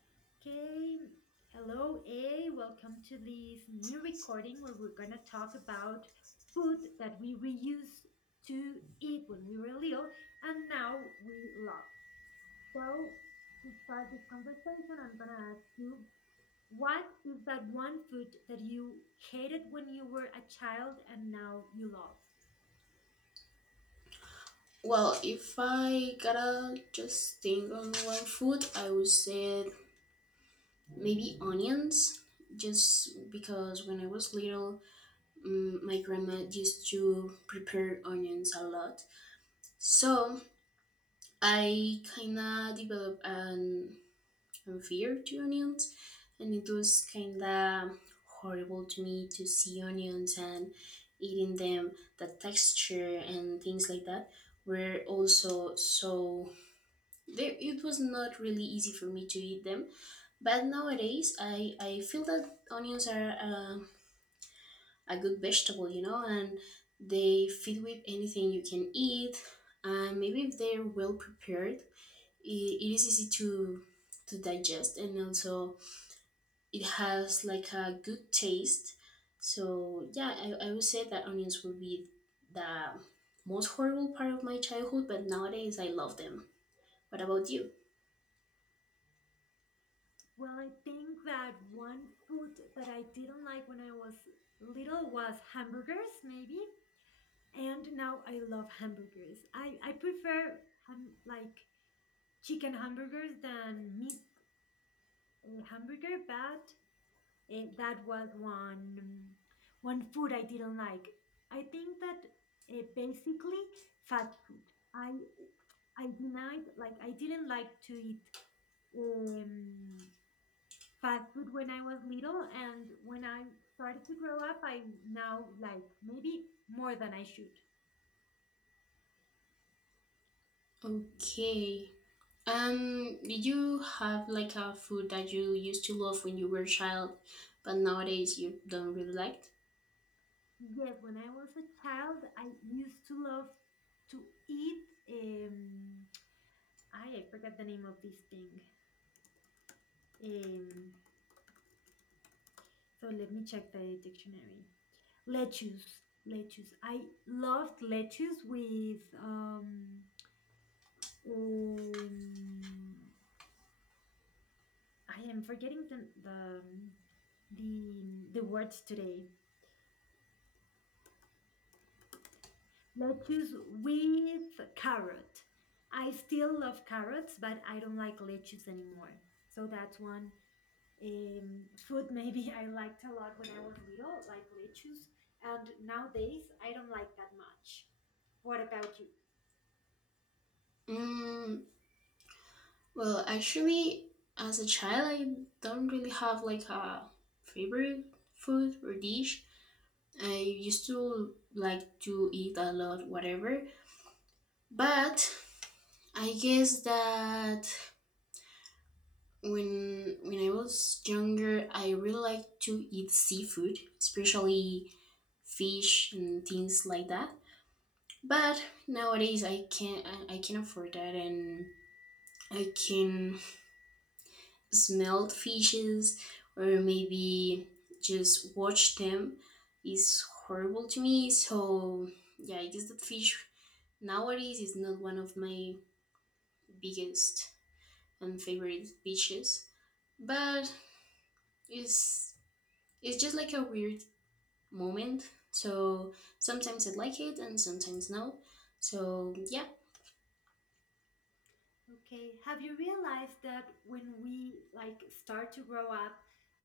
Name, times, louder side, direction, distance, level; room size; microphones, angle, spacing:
voice 1, 0.4-1.2 1.5-6.1 6.6-8.0 8.4-11.9 12.7-13.2 13.6-16.1 16.7-22.2 90.4-94.3 94.6-96.7 97.5-101.5 102.4-104.2 105.4-106.6 107.5-109.3 109.8-111.1 111.5-112.3 112.7-114.6 114.9-115.3 116.0-118.2 118.9-120.1 121.0-127.5 131.1-131.3 140.6-143.5 144.1-146.1 146.9-148.7 150.2-150.9 153.0-154.7 155.3-156.0 156.3-160.1 161.2-163.1 165.1-167.0 167.5-169.3 172.9-175.4 175.9-179.2 179.6-180.4 181.0-185.1 185.4-187.8 188.4-189.1 251.9-256.2, left 4 dB, 85° left, 0.5 m, -42 dB
voice 2, 11.4-12.8 13.5-14.2 24.1-24.5 24.8-29.8 30.9-32.2 32.5-35.1 35.4-39.4 39.8-40.5 41.4-43.9 44.7-48.0 48.3-56.7 57.3-63.9 64.5-69.6 69.8-73.8 74.3-76.1 76.7-79.2 79.4-82.1 82.5-83.1 83.5-86.4 87.1-87.7 130.8-131.9 132.5-139.4 161.0-161.1 190.9-191.6 192.3-192.7 193.0-194.0 194.4-197.1 197.6-198.1 198.4-199.6 200.1-204.1 204.7-205.7 206.1-207.9 208.4-208.7 209.4-214.9 215.5-217.6 218.2-223.9 224.3-227.7 228.0-229.6 229.8-233.5 234.0-235.8 236.7-237.5 238.2-239.7 240.2-241.0 241.7-242.3 243.0-244.0 244.7-249.7, equal, 5° right, 0.5 m, -35 dB
3.8 x 3.7 x 3.4 m
head